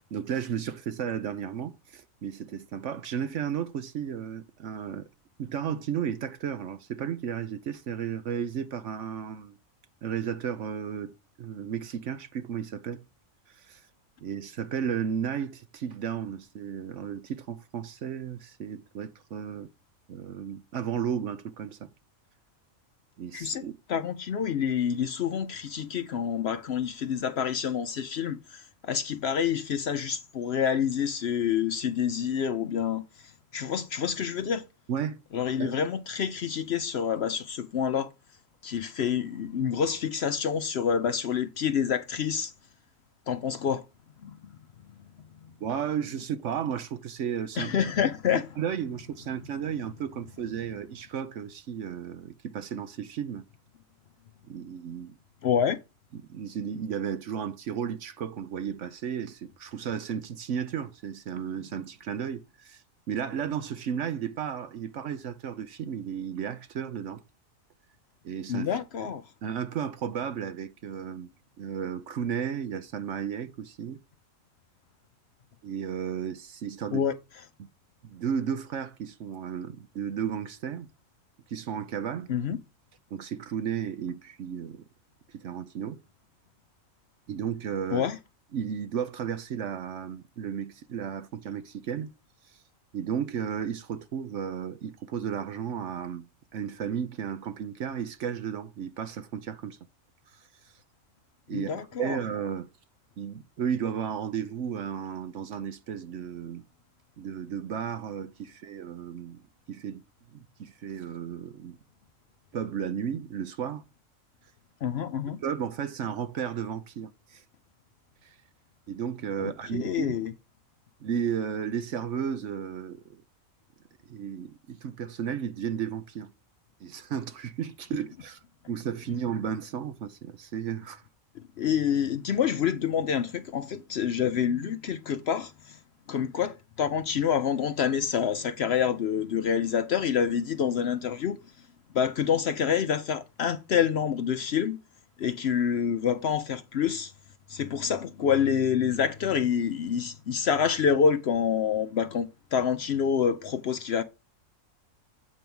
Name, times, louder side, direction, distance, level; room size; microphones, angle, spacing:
voice 1, 0.0-5.1 5.4-9.6 10.0-13.0 13.5-13.9 14.2-19.7 20.1-21.9 23.2-23.8 34.9-35.2 35.6-35.8 45.6-47.7 48.6-53.4 54.5-55.2 56.1-67.2 68.2-69.1 69.4-71.3 71.6-74.0 75.6-77.1 77.6-77.7 78.0-80.9 81.5-82.3 83.1-84.8 85.3-86.0 87.3-88.1 88.5-92.1 92.9-99.8 100.3-100.4 101.5-102.7 103.2-106.6 107.2-110.0 110.3-111.8 112.5-113.8 115.4-117.4 118.2-118.4 118.9-120.2 121.0-123.2 124.1-126.3 126.8-128.4 128.7-131.0, right 8 dB, 70° right, 1.0 m, -34 dB
voice 2, 23.9-33.0 33.5-34.7 35.3-38.1 38.6-42.5 43.3-43.8 44.2-44.4 47.6-48.6 55.4-55.8 68.5-69.2 76.9-77.1 82.3-82.6 87.9-88.2 101.5-102.2 114.8-115.4 119.4-120.3 131.6-135.8 136.1-141.4 141.9-144.8 145.2-147.1 147.5-154.0, left 7 dB, 60° left, 0.8 m, -27 dB
8.6 x 4.5 x 5.4 m
omnidirectional pair, 1.4 m